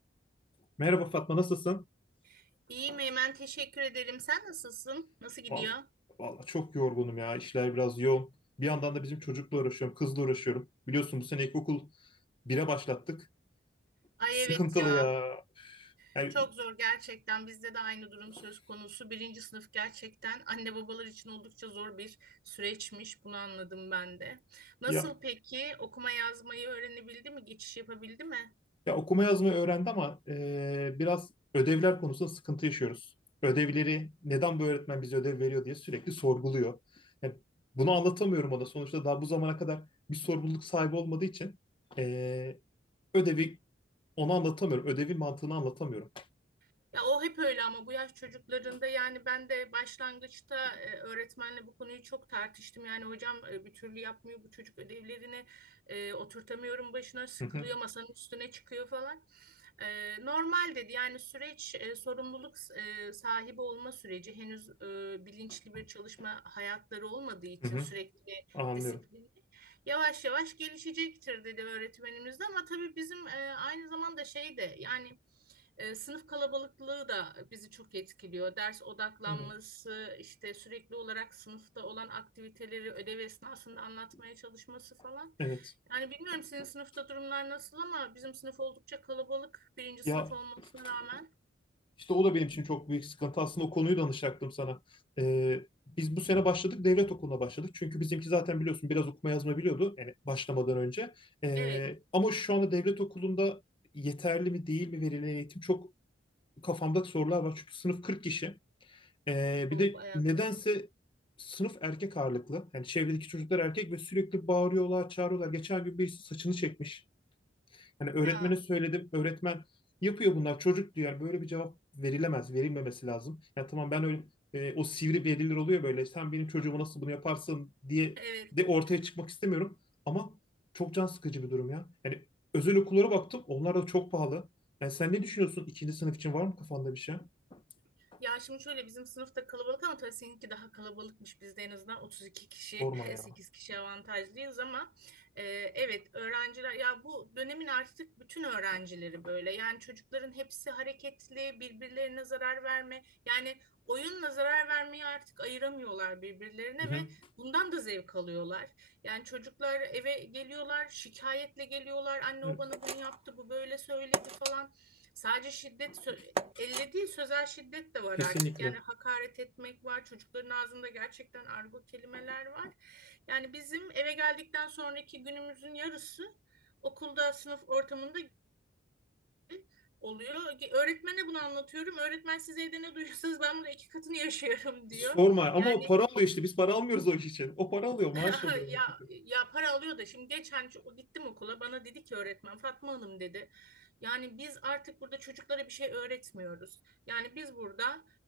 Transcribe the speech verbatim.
Merhaba Fatma, nasılsın? İyiyim Eymen, teşekkür ederim. Sen nasılsın? Nasıl gidiyor? Vallahi, vallahi çok yorgunum ya. İşler biraz yoğun. Bir yandan da bizim çocukla uğraşıyorum, kızla uğraşıyorum. Biliyorsun bu sene ilkokul bire başlattık. Ay evet Sıkıntılı ya. ya. Yani Çok zor gerçekten. Bizde de aynı durum söz konusu. Birinci sınıf gerçekten anne babalar için oldukça zor bir süreçmiş. Bunu anladım ben de. ya Nasıl peki? Okuma yazmayı öğrenebildi mi? Geçiş yapabildi mi? ya okuma yazmayı öğrendi ama e, biraz ödevler konusunda sıkıntı yaşıyoruz. Ödevleri neden bu öğretmen bize ödev veriyor diye sürekli sorguluyor. Yani bunu anlatamıyorum ona. Sonuçta daha bu zamana kadar bir sorumluluk sahibi olmadığı için e, ödevi ona anlatamıyorum. Ödevin mantığını anlatamıyorum. Ya o hep öyle ama bu yaş çocuklarında yani ben de başlangıçta e, öğretmenle bu konuyu çok tartıştım. Yani hocam e, bir türlü yapmıyor bu çocuk ödevlerini e, oturtamıyorum başına Hı hı. sıkılıyor masanın üstüne çıkıyor falan. E, normal dedi yani süreç e, sorumluluk e, sahibi olma süreci henüz e, bilinçli bir çalışma hayatları olmadığı Hı için hı. sürekli Anlıyorum. disiplinli. Yavaş yavaş gelişecektir dedi öğretmenimiz de ama tabii bizim e, aynı zamanda şey de yani e, sınıf kalabalıklığı da bizi çok etkiliyor. Ders Evet. odaklanması, işte sürekli olarak sınıfta olan aktiviteleri ödev esnasında anlatmaya çalışması falan. Evet. Yani bilmiyorum senin sınıfta durumlar nasıl ama bizim sınıf oldukça kalabalık. Birinci sınıf Ya olmasına rağmen. işte o da benim için çok büyük sıkıntı. Aslında o konuyu danışacaktım sana. Ee, biz bu sene başladık, devlet okuluna başladık. Çünkü bizimki zaten biliyorsun biraz okuma yazma biliyordu. Yani başlamadan önce. Evet. Ee, ama şu anda devlet okulunda yeterli mi değil mi verilen eğitim çok kafamda sorular var. Çünkü sınıf kırk kişi. Ee, bir O de bayağı kalabalık. nedense sınıf erkek ağırlıklı. Yani çevredeki çocuklar erkek ve sürekli bağırıyorlar, çağırıyorlar. Geçen gün birisi saçını çekmiş. Hani öğretmene Ya. söyledim. Öğretmen yapıyor bunlar. Çocuk diyor. Yani böyle bir cevap verilemez. Verilmemesi lazım. Yani tamam ben öyle e, o sivri belirler oluyor böyle. Sen benim çocuğuma nasıl bunu yaparsın diye Evet. de ortaya çıkmak istemiyorum. Ama çok can sıkıcı bir durum ya. Yani özel okullara baktım. Onlar da çok pahalı. Yani sen ne düşünüyorsun? İkinci sınıf için var mı kafanda bir şey? Ya şimdi şöyle bizim sınıfta kalabalık ama tabii seninki daha kalabalıkmış. Bizde en azından otuz iki kişi, Sorma ya. sekiz kişi avantajlıyız ama e, evet öğrenciler ya bu dönemin artık bütün öğrencileri böyle. Yani çocukların hepsi hareketli, birbirlerine zarar verme. Yani oyunla zarar vermeyi artık ayıramıyorlar Hı birbirlerine ve hı. bundan da zevk alıyorlar. Yani çocuklar eve geliyorlar, şikayetle geliyorlar. Anne o Evet. bana bunu yaptı, bu böyle söyledi falan. Sadece şiddet elle değil sözel şiddet de var artık. Yani Kesinlikle. hakaret etmek var. Çocukların ağzında gerçekten argo kelimeler var. Yani bizim eve geldikten sonraki günümüzün yarısı okulda sınıf ortamında oluyor. Öğretmene bunu anlatıyorum. Öğretmen siz evde ne duyuyorsanız ben burada iki katını yaşıyorum diyor. Sorma ama o Yani para alıyor işte. Biz para almıyoruz o iş için. O para alıyor, maaş alıyor. ya ya para alıyor da şimdi geçen ço- gittim okula bana dedi ki öğretmen Fatma Hanım dedi. Yani biz artık burada çocuklara bir şey öğretmiyoruz. Yani biz burada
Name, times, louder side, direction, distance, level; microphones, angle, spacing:
voice 1, 0.8-1.8 5.5-5.7 6.2-8.3 8.6-11.9 12.5-13.3 14.5-16.4 24.9-25.1 28.9-31.3 31.5-33.0 33.4-36.8 37.2-37.4 37.8-41.5 41.9-42.6 43.1-43.6 44.2-46.2 57.4-57.6 67.6-67.9 68.5-69.0 79.3-79.5 85.4-85.7 90.1-90.3 92.0-94.8 95.2-95.7 96.0-101.1 101.4-103.6 103.9-105.9 106.6-108.6 109.3-110.9 111.4-117.0 117.8-119.6 120.0-124.3 124.5-128.2 128.5-129.7 130.1-130.3 130.7-132.2 132.5-134.5 134.8-137.6 142.8-143.2 156.8-157.1 162.4-162.6 168.2-168.7 185.0-188.7, left 1 dB, 30° left, 1.4 m, -31 dB
voice 2, 2.7-5.9 14.2-15.1 16.0-28.5 46.9-68.4 68.7-75.2 75.8-85.6 85.9-91.3 101.6-101.8 109.7-110.7 118.1-118.6 128.2-128.5 138.2-164.7 165.2-176.3 176.8-178.3 179.5-179.6 180.0-185.2 185.6-185.9 188.1-196.7 197.1-198.0, right 4 dB, 60° right, 5.8 m, -38 dB
sound 1, 162.7-163.3 164.1-164.6 166.3-166.9 168.2-168.6, right 5 dB, 35° right, 1.3 m, -36 dB
head